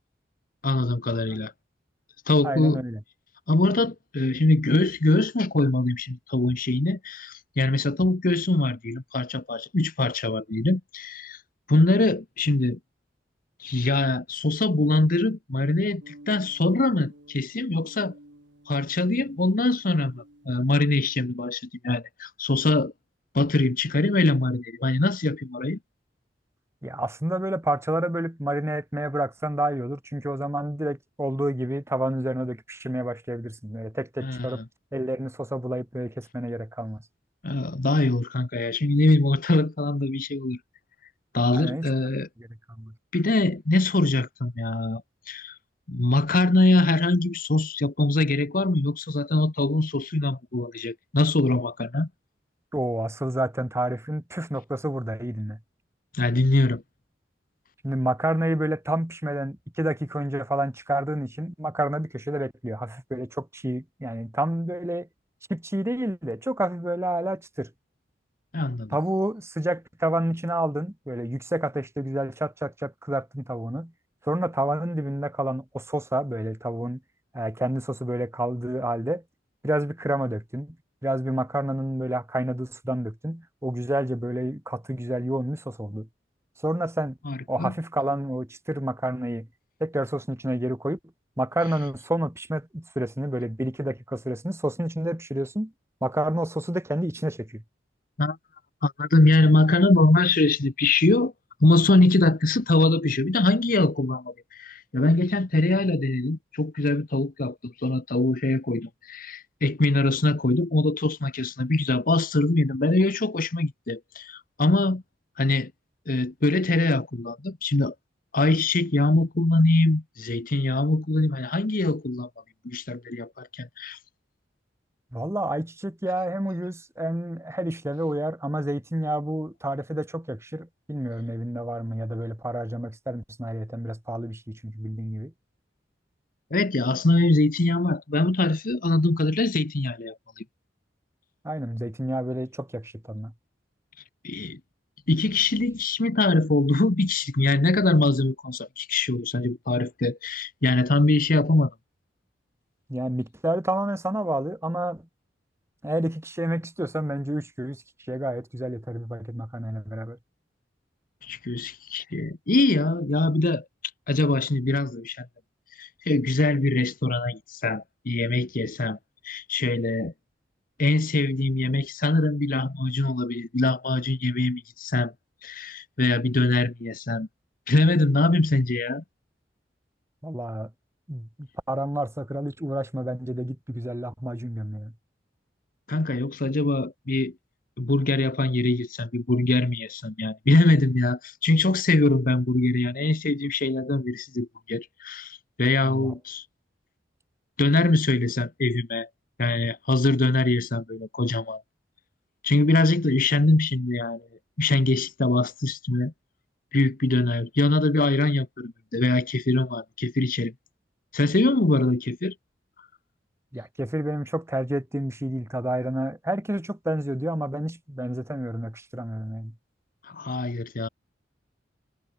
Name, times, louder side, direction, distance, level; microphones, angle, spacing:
voice 1, 0.6-1.5 2.3-2.8 3.5-11.4 11.7-12.8 13.6-18.1 18.7-22.9 23.3-25.8 34.2-34.6 37.4-40.6 41.3-42.3 43.1-45.0 45.3-45.5 45.9-52.1 56.1-56.8 68.5-68.9 87.2-87.7 98.2-98.4 98.8-101.3 101.6-115.0 115.4-115.7 116.1-117.9 118.3-122.3 122.6-124.0 136.5-140.4 144.2-144.6 145.1-151.7 161.2-163.6 164.1-165.3 165.8-169.0 169.2-170.1 170.8-175.1 175.4-177.3 177.7-179.0 185.9-187.3 187.8-196.4 197.6-199.1 199.4-201.6 202.4-204.2 204.6-206.1 206.7-210.5 211.1-212.3 220.0-220.9, left 2 dB, 50° left, 1.0 m, -23 dB
voice 2, 2.4-3.0 26.8-34.6 34.9-37.0 41.5-42.1 42.4-42.5 42.8-42.9 52.7-55.6 57.8-65.1 65.5-67.7 68.9-73.9 74.2-77.0 77.3-79.2 79.6-80.8 81.0-86.1 86.6-87.2 87.5-89.5 89.8-91.0 91.4-95.7 96.0-97.6 125.1-135.3 141.4-143.3 152.9-155.1 155.8-160.2 180.2-180.7 181.1-184.9 195.8-196.1 213.5-219.5, right 1 dB, 15° right, 1.9 m, -29 dB
sound 1, 16.0-21.2, right 1 dB, 85° right, 4.8 m, -53 dB
head